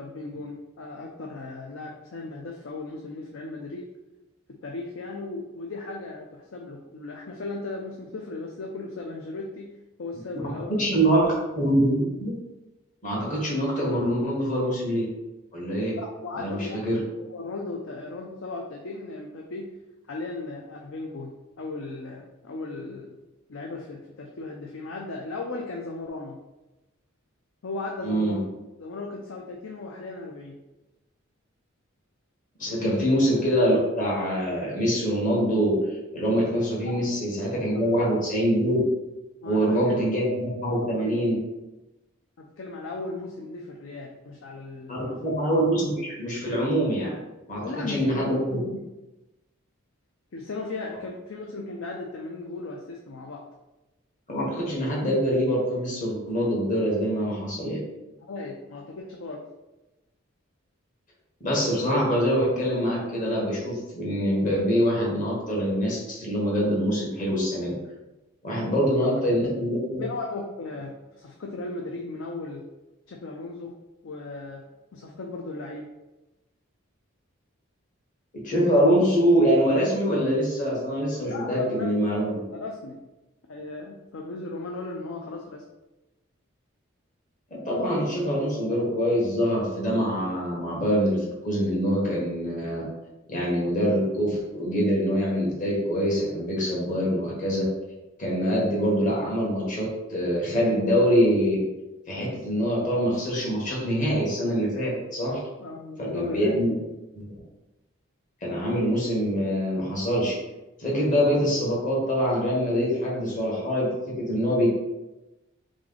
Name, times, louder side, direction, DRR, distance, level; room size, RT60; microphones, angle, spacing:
voice 1, 0.0-3.9 4.6-11.2 16.0-19.7 20.1-23.2 23.5-26.4 27.6-28.4 28.8-30.6 37.7-38.2 39.4-40.0 40.8-41.2 42.4-45.3 47.5-48.8 50.3-53.4 58.3-59.4 68.6-69.5 70.0-72.7 73.1-73.8 74.0-74.7 74.9-75.9 81.2-81.9 82.5-83.0 83.5-85.6 105.6-106.8, left 3 dB, 65° left, 1 dB, 0.5 m, -36 dB
voice 2, 10.7-11.3 11.5-12.3 13.0-15.1 15.5-15.9 16.4-17.0 28.0-28.4 32.6-35.8 36.1-38.8 39.4-41.3 44.9-47.1 47.5-47.6 47.9-48.6 54.3-57.8 61.4-67.7 68.4-70.0 78.4-82.4 87.5-92.8 93.3-97.6 98.2-101.6 102.1-105.4 106.0-106.7 107.2-107.3 108.4-110.3 110.8-114.7, equal, 35° left, -4 dB, 1.2 m, -24 dB
3.7 x 3.2 x 3.9 m, 1.0 s
head